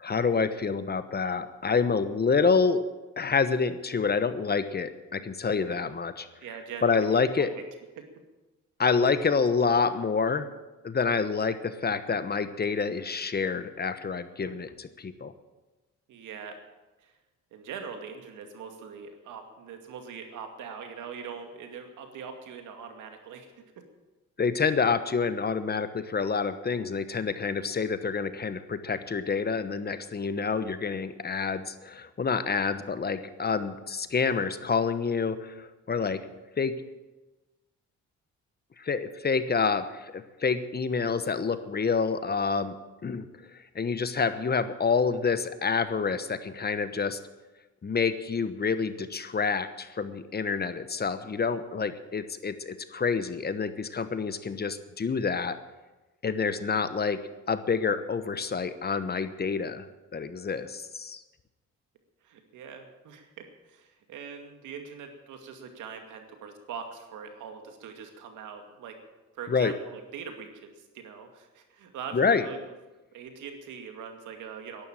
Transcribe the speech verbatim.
How do I feel about that? I'm a little hesitant to it, I don't like it, I can tell you that much, Yeah, but I generally like people would. it I like it a lot more than I like the fact that my data is shared after I've given it to people. Yeah. In general, the internet is mostly opt it's mostly opt-out, you know, you don't eh, they're op they opt you in automatically. They tend to opt you in automatically for a lot of things, and they tend to kind of say that they're gonna kind of protect your data, and the next thing you know, you're getting ads well, not ads, but, like, um, scammers calling you or, like, fake fa fake, uh, f fake emails that look real, um, and you just have you have all of this avarice that can kind of just make you really detract from the internet itself. You don't like, it's it's it's crazy, and, like, these companies can just do that, and there's not, like, a bigger oversight on my data that exists. Yeah. And the internet was just a giant Pandora's box for it all of this to just come out, like, for Right. example, like, data breaches, you know? A lot of people Right. like, A T&T runs, like, a, you know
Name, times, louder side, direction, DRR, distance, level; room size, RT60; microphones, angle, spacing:
voice 1, 0.0-2.8 3.2-6.3 6.8-7.5 8.8-10.5 10.8-15.3 24.4-36.2 36.6-36.8 38.8-42.7 43.0-43.3 43.5-47.2 47.8-55.6 56.2-57.2 57.5-59.9 60.1-61.2 69.5-69.7 72.1-72.4, left 5 dB, 35° left, 12 dB, 1.1 m, -27 dB
voice 2, 6.4-7.6 8.0-8.1 16.1-16.6 17.0-17.1 17.5-23.5 62.2-69.0 69.3-72.6 73.1-74.9, right 6 dB, 85° right, 5 dB, 2.3 m, -42 dB
11.5 x 11.0 x 8.9 m, 1.1 s
cardioid pair, 90°, 30 cm